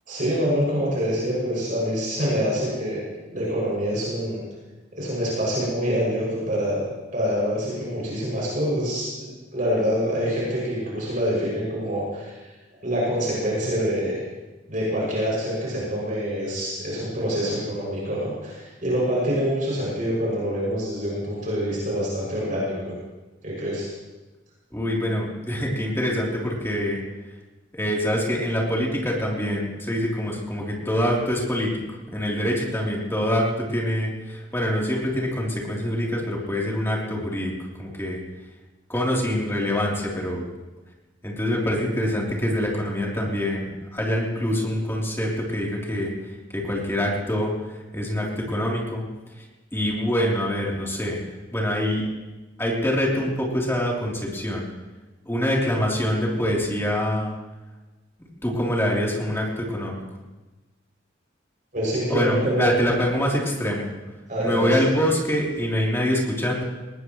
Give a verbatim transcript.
Sí, Manuel, como te decía, pues a mí sí se me hace que la economía es un, es un espacio muy abierto para, para ahora sí que muchísimas cosas. La verdad, hay gente que incluso la define como la consecuencia de, de cualquier acción que se tome es, es un proceso económico, ¿no? Y lo cual tiene mucho sentido cuando lo vemos desde un punto de vista bastante orgánico. ¿Qué crees? Uy, bueno, qué interesante porque eh, sabes que en la política también se dice como, si- como que todo acto es político. En el derecho también todo acto tiene, bueno, no siempre tiene consecuencias jurídicas, pero puede ser un acto jurídico, como que con o sin relevancia, pero entonces me parece interesante que desde la economía también haya incluso un concepto que diga que, que cualquier acto es un acto económico. Y bueno, a ver, no sé. Bueno, ahí, ahí te reto un poco esa concepción. Una declamación de poesía, ¿tú cómo la verías como un acto económico? Pues O bueno, nada, simplemente, te la pongo más extremo. a Me ver, voy al bosque y no hay nadie escuchando.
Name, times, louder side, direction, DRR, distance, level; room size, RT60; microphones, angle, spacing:
voice 1, 0.1-3.0 3.3-4.4 5.0-6.8 7.1-12.4 12.8-14.2 14.7-22.9 23.4-23.9 61.7-62.7 64.3-64.9, equal, 45° right, -5 dB, 6.7 m, -26 dB
voice 2, 24.7-27.0 27.7-37.5 37.8-38.2 38.9-40.4 41.2-46.1 46.5-49.0 49.4-49.5 49.7-51.2 51.5-52.1 52.6-54.7 55.2-57.3 58.4-60.0 62.1-63.9 64.4-66.6, equal, 15° left, -3 dB, 3.4 m, -25 dB
20.0 x 20.0 x 3.2 m, 1.1 s
head